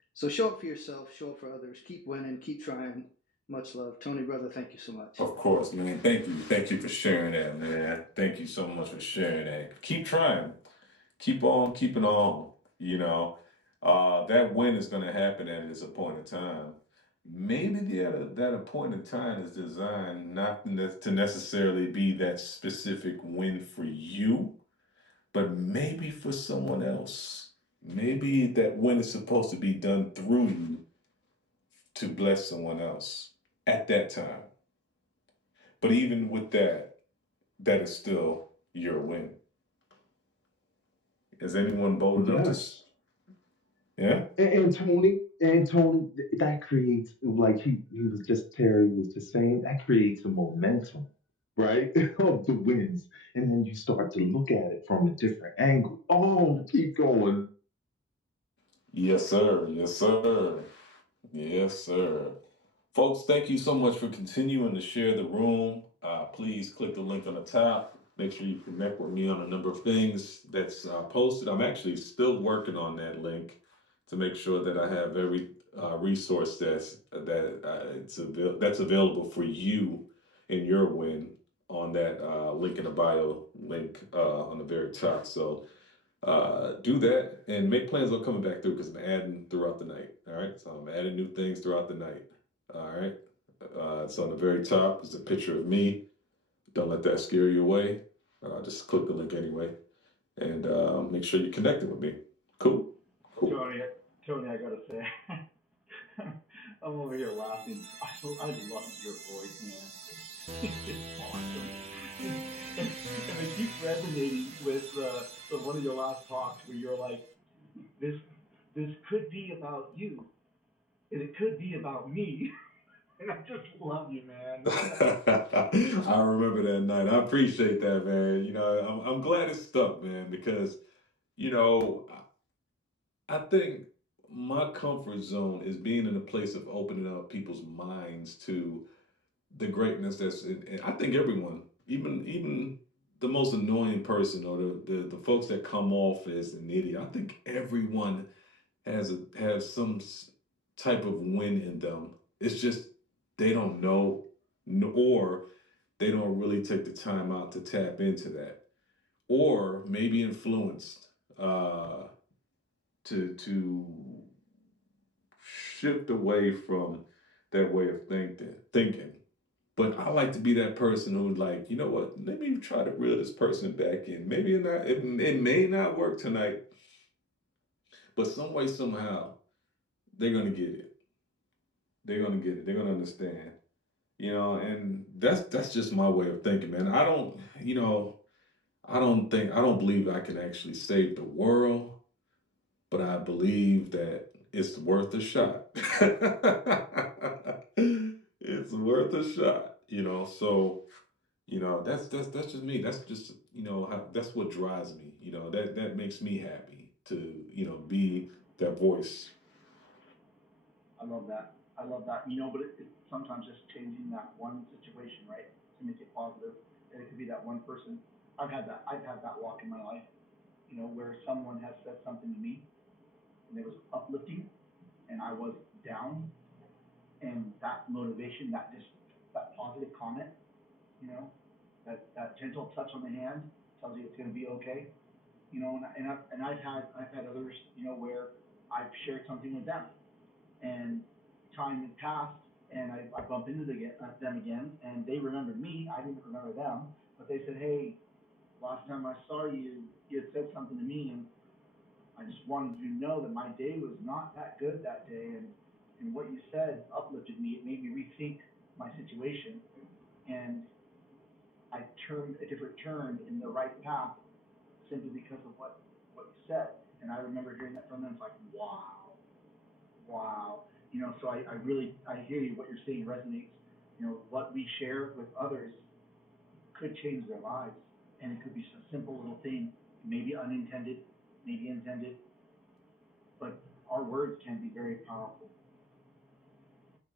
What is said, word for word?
So show up for yourself, show up for others, keep winning, keep trying. Much love. Tony, brother, thank you so much. Of course, man. Thank you. Thank you for sharing that, man. Thank you so much for sharing that. Keep trying. Keep on keeping on. You know, uh, that win is going to happen at its appointed time. Maybe the, that appointed time is designed not to necessarily be that specific win for you, but maybe for someone else. Maybe that win is supposed to be done through you to bless someone else at that time. But even with that, that is still your win. Is anyone bold enough to? Yeah. And, and Tony, and Tony, that creates, like he, he was just, Terry was just saying, that creates a momentum, right, of the wins. And then you start to look at it from a different angle. Oh, keep going. Yes, sir. Yes, sir. Yes, sir. Folks, thank you so much for continuing to share the room. Uh, please click the link on the top. Make sure you connect with me on a number of things that's uh, posted. I'm actually still working on that link to make sure that I have every uh, resource that's that uh, it's avail- that's available for you in your win on that uh, link in the bio link uh, on the very top. So uh, do that and make plans on coming back through because I'm adding throughout the night. All right, so I'm adding new things throughout the night. All right, uh, so on the very top is a picture of me. Don't let that scare you away. Uh, just click the link anyway, and uh, make sure you're connected with me. Cool. Cool. Tony, Tony, I gotta say, I'm over here laughing. I, I love your voice, man. It's just awesome. And, and it keeps resonating with uh, the, one of your last talks where you're like, this, this could be about you, and it could be about me. And I just love you, man. I remember that night. I appreciate that, man. You know, I'm, I'm glad it stuck, man, because, you know, I think my comfort zone is being in a place of opening up people's minds to the greatness that's in, and I think everyone, even even the most annoying person or the, the, the folks that come off as an idiot, I think everyone has a, has some type of win in them. It's just they don't know, or they don't really take the time out to tap into that, or maybe influenced uh, to to shift away from that way of thinking. Thinking, but I like to be that person who's like, you know what? Let me try to reel this person back in. Maybe it not. It, it may not work tonight, but some way, somehow, they're gonna get it. They're gonna get it. They're gonna understand, you know. And that's that's just my way of thinking, man. I don't, you know, I don't think I don't believe I can actually save the world, but I believe that it's worth a shot. It's worth a shot, you know. So, you know, that's that's that's just me. That's just, you know, how, that's what drives me. You know, that that makes me happy to, you know, be that voice. I love that. I love that, you know, but it, it's sometimes just changing that one situation, right, to make it positive. And it could be that one person. I've had that. I've had that walk in my life, you know, where someone has said something to me, and it was uplifting, and I was down, and that motivation, that just that positive comment, you know, that, that gentle touch on the hand tells you it's going to be okay, you know, and and I've, and I've had I've had others, you know, where I've shared something with them, and time had passed, and I, I bumped into the, uh, them again, and they remembered me. I didn't remember them, but they said, hey, last time I saw you, you had said something to me, and I just wanted you to know that my day was not that good that day, and, and what you said uplifted me. It made me rethink my situation, and I turned a different turn in the right path simply because of what, what you said. And I remember hearing that from them. It's like, wow, wow. You know, so I, I really, I hear you, what you're saying resonates. You know, what we share with others could change their lives. And it could be a simple little thing, maybe unintended, maybe intended. But our words can be very powerful.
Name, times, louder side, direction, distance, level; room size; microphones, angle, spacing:
voice 1, 0.1-3.1 3.5-5.2, left 2 dB, 45° left, 0.7 m, -36 dB
voice 2, 5.2-10.6 11.2-12.5 12.8-13.3 13.8-16.8 17.2-24.5 25.3-27.5 27.8-30.8 32.0-33.3 33.7-34.4 35.8-36.9 37.6-38.4 38.7-39.3 41.4-42.7 44.0-44.3 58.9-61.0 61.3-62.3 62.9-67.8 68.2-73.5 74.1-80.1 80.5-81.3 81.7-85.6 86.2-92.2 92.7-93.1 93.7-96.0 96.7-98.0 98.4-99.7 100.4-102.2 102.6-102.9 103.3-103.5 124.6-130.7 131.4-132.2 133.3-133.8 134.3-138.8 139.5-142.7 143.2-148.2 148.9-150.2 150.8-152.1 152.4-152.8 153.4-154.2 154.7-155.4 156.0-158.5 159.3-161.0 161.4-162.1 163.0-164.2 165.4-167.0 167.5-169.1 169.8-176.6 178.2-179.3 180.2-180.8 182.0-183.5 184.2-188.1 188.9-191.9 192.9-194.2 194.5-200.8 201.5-206.8 207.1-208.3 208.6-209.3, left 1 dB, 70° left, 2.1 m, -29 dB
voice 3, 44.4-49.1 49.3-51.0 51.6-53.0 53.3-57.5, left 2 dB, 90° left, 1.2 m, -26 dB
voice 4, 103.5-103.9 104.2-105.4 105.9-117.2 117.5-120.3 121.1-125.0 209.4-210.6 210.9-287.0, equal, 5° right, 1.7 m, -40 dB
sound 1, 107.1-117.0, right 3 dB, 35° right, 1.0 m, -43 dB
6.1 x 3.8 x 5.1 m
head